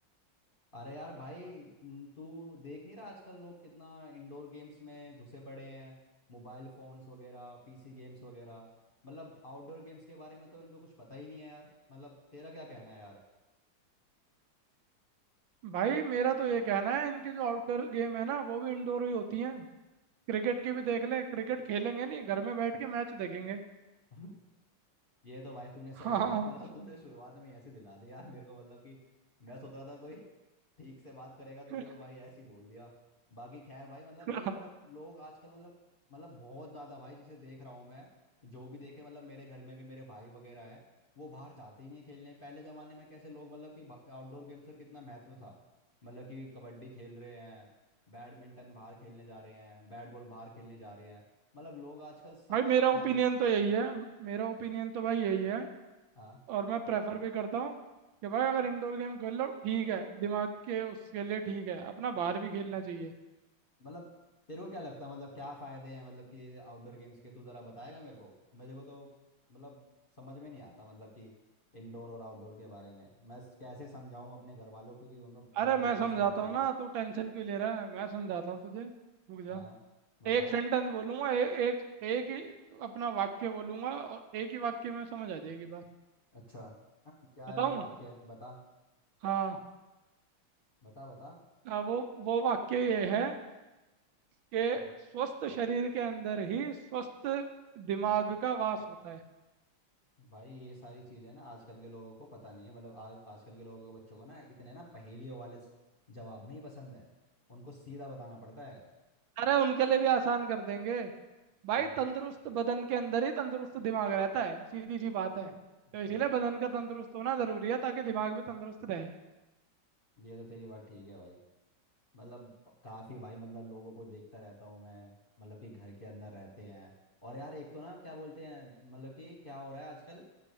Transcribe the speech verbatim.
अरे यार भाई, तू देख नहीं रहा आजकल लोग कितना इंडोर गेम्स में घुसे पड़े हैं। मोबाइल फोन्स वगैरह, पीसी गेम्स वगैरह। मतलब आउटडोर गेम्स के बारे में तो इनको कुछ पता ही नहीं है यार। मतलब तेरा क्या कहना है यार? भाई मेरा तो ये कहना है इनकी जो आउटडोर गेम है ना वो भी इंडोर ही होती हैं। क्रिकेट की भी देख ले, क्रिकेट खेलेंगे नहीं, घर में बैठ के मैच देखेंगे। ये तो भाई तूने सही बात, मतलब हाँ। तूने शुरुआत में ऐसे दिला दिया यार मेरे को, मतलब कि मैं सोच रहा था कोई ठीक से बात करेगा, तूने तो भाई ऐसे ही बोल दिया। बाकी खैर भाई, मतलब कि मतलब लोग आजकल मतलब मतलब बहुत ज़्यादा भाई, जिसे देख रहा हूँ मैं, जो भी देखे, मतलब मेरे घर में भी मेरे भाई वगैरह है, वो बाहर जाते ही नहीं खेलने। पहले ज़माने में कैसे लोग, मतलब कि आउटडोर गेम्स का कितना महत्व था। मतलब कि कबड्डी खेल रहे हैं, बैडमिंटन बाहर खेलने जा रहे हैं, बैट बॉल बाहर खेलने जा रहे हैं। मतलब लोग आजकल भाई सब मेरा अपने अपने। ओपिनियन तो यही है, मेरा ओपिनियन तो भाई यही है। हाँ। और मैं प्रेफर भी करता हूँ कि भाई अगर इंडोर गेम खेल लो ठीक है, दिमाग के उसके लिए ठीक है, अपना बाहर भी खेलना चाहिए। मतलब तेरे को क्या लगता है, मतलब क्या फ़ायदे हैं मतलब कि आउटडोर गेम्स के? तू ज़रा बताएगा मेरे को? मेरे को तो मतलब समझ में नहीं आता, मतलब कि इंडोर और आउटडोर के बारे में मैं कैसे समझाऊं अपने घर वालों को कि उन्होंने अरे मैं ज़बरदस्ती समझाता हूँ समझाऊं। ना, तू टेंशन क्यों ले रहा है, मैं समझाता हूँ तुझे, रुक जा। हाँ एक बता। सेंटेंस बोलूंगा, ए, एक एक ही अपना वाक्य बोलूंगा और एक ही वाक्य में समझ आ जाएगी बात। अच्छा। क्या है वो बताऊं? वाक्य, बता। हाँ। बता बता। हाँ, वो वो वाक्य ये है कि स्वस्थ शरीर के अंदर ही स्वस्थ दिमाग का वास होता है। भाई ये सारी चीज़ें ना आजकल के लोगों को पता नहीं है। मतलब आज आजकल के लोगों को, बच्चों को ना इतने ना पहेलियों वाले जवाब नहीं पसंद है। उनको सीधा बताना पड़ता है। अरे उनके लिए भी आसान कर देंगे। भाई हाँ। तंदुरुस्त बदन के अंदर ही तंदुरुस्त दिमाग रहता है, सीधी सी बात है। तो इसीलिए बदन का तंदुरुस्त होना जरूरी है ताकि दिमाग भी तंदुरुस्त रहे। ये तो तेरी बात ठीक है भाई। मतलब काफ़ी भाई, मतलब लोगों को देखता रहता हूँ मैं, मतलब कि घर के अंदर रहते हैं। और यार एक तो ना क्या बोलते हैं, मतलब कि क्या हो रहा है आजकल,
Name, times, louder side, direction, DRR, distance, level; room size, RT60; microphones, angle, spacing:
voice 1, 0.7-6.0 6.3-8.7 9.0-13.2 24.1-24.3 25.2-29.0 29.4-30.2 30.8-32.9 33.3-35.7 36.1-38.1 38.4-40.8 41.1-45.5 46.0-47.7 48.1-51.2 51.5-52.6 52.9-53.1 56.1-56.4 63.8-64.1 64.5-69.1 69.5-69.8 70.2-71.3 71.7-76.6 79.5-79.8 80.2-80.5 86.3-86.7 87.4-88.6 90.8-91.4 100.2-105.7 106.1-107.1 107.5-108.8 111.7-112.0 115.9-116.2 120.2-121.4 122.1-126.9 127.2-130.2, left 1 dB, 30° left, -1 dB, 1.1 m, -48 dB
voice 2, 15.6-19.7 20.3-23.6 26.0-26.5 31.7-31.8 34.3-34.4 52.5-55.7 56.5-57.7 58.2-63.1 75.5-78.9 79.3-79.6 80.2-81.8 82.0-85.8 87.6-87.8 89.2-89.6 91.7-93.4 94.5-97.5 97.8-99.2 109.4-111.1 111.6-115.5 115.9-119.1, right 7 dB, 75° right, 7 dB, 1.4 m, -32 dB
7.5 x 7.1 x 6.8 m, 1.1 s
omnidirectional pair, 2.3 m